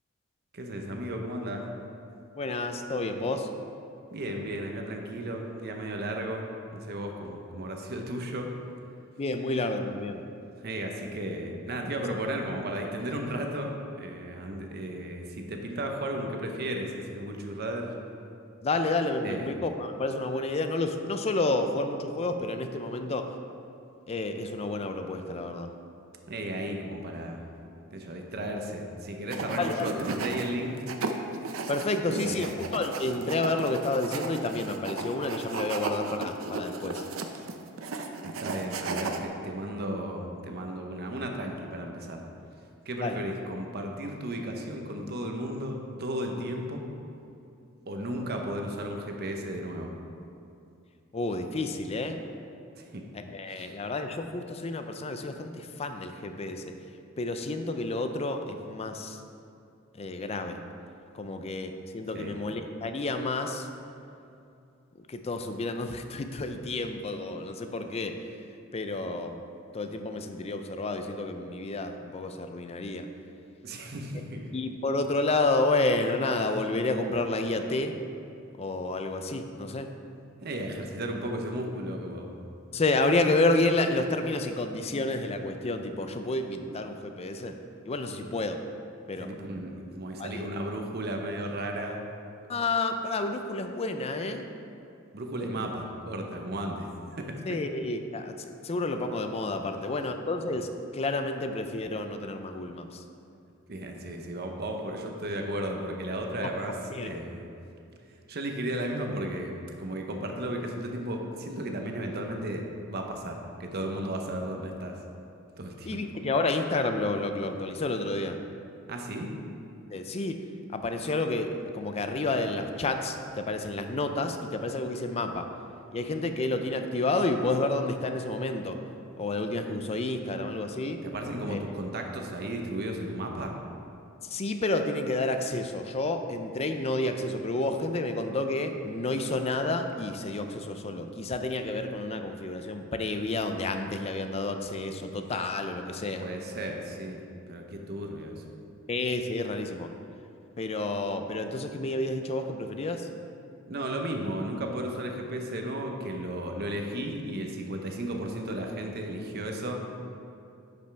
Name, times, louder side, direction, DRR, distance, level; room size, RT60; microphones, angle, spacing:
voice 1, 0.5-1.6 4.1-8.5 10.6-17.9 19.2-19.5 26.3-27.5 27.9-30.8 32.1-32.6 38.2-42.2 42.9-46.8 47.9-49.9 52.8-53.0 53.5-53.7 62.1-62.4 73.6-74.5 80.4-82.4 89.2-92.0 95.1-96.9 97.1-97.6 103.7-107.5 108.3-112.6 112.9-115.0 115.6-116.1 118.9-119.3 131.0-133.5 146.2-147.2 147.5-148.4 153.7-159.8, right 1 dB, 50° right, 3 dB, 0.8 m, -34 dB
voice 2, 2.4-3.5 9.2-10.2 18.6-23.3 24.1-25.7 29.6-29.9 31.7-37.0 43.0-43.2 51.1-52.2 53.1-56.6 57.2-59.2 59.9-60.6 61.1-63.7 65.1-68.1 68.7-69.4 69.7-73.1 74.5-77.9 78.6-79.9 82.7-87.6 87.9-88.6 89.1-89.3 90.2-90.5 92.5-94.5 97.5-103.0 106.9-107.1 115.8-118.4 119.9-120.4 120.7-125.5 125.9-128.8 129.2-131.0 131.5-131.6 134.2-146.3 148.9-149.9 150.6-153.1, left 2 dB, 30° left, 7 dB, 0.4 m, -30 dB
sound 1, 29.3-30.4 30.8-39.2, right 3 dB, 75° right, 0.6 m, -34 dB
10.5 x 5.4 x 3.4 m, 2.6 s
head